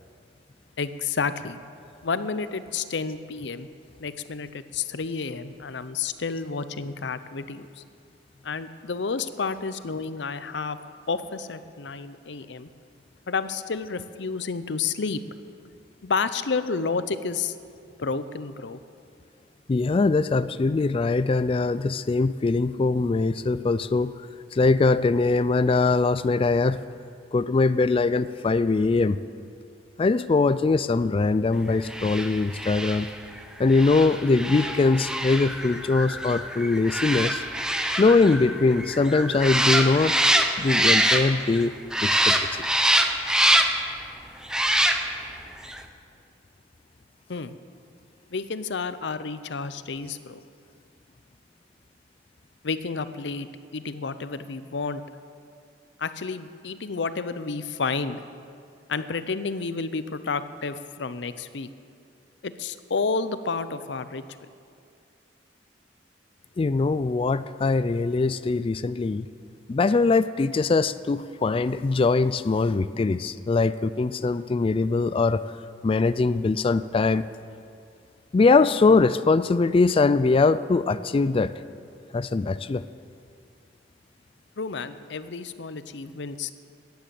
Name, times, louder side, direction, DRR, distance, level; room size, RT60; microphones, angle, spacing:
voice 1, 0.8-1.6 2.0-3.7 4.0-7.8 8.4-10.8 11.1-12.7 13.3-15.2 16.0-17.6 18.0-18.8 47.3-47.5 48.3-50.4 52.6-53.5 53.7-55.0 56.0-58.2 58.9-61.7 62.4-64.2 84.6-86.5, left 4 dB, 75° left, 12 dB, 0.7 m, -30 dB
voice 2, 19.7-24.1 24.5-26.8 27.3-29.2 30.0-33.1 33.6-37.4 38.0-40.2 40.6-41.7 42.0-42.7 66.6-69.3 69.7-75.4 75.8-77.2 78.3-81.5 82.1-82.8, left 3 dB, 30° left, 15 dB, 0.3 m, -22 dB
sound 1, 31.8-41.6 41.9-43.9 44.4-45.3 45.6-45.8, right 1 dB, 5° right, 0.8 m, -25 dB
15.5 x 10.5 x 7.0 m, 2.4 s
head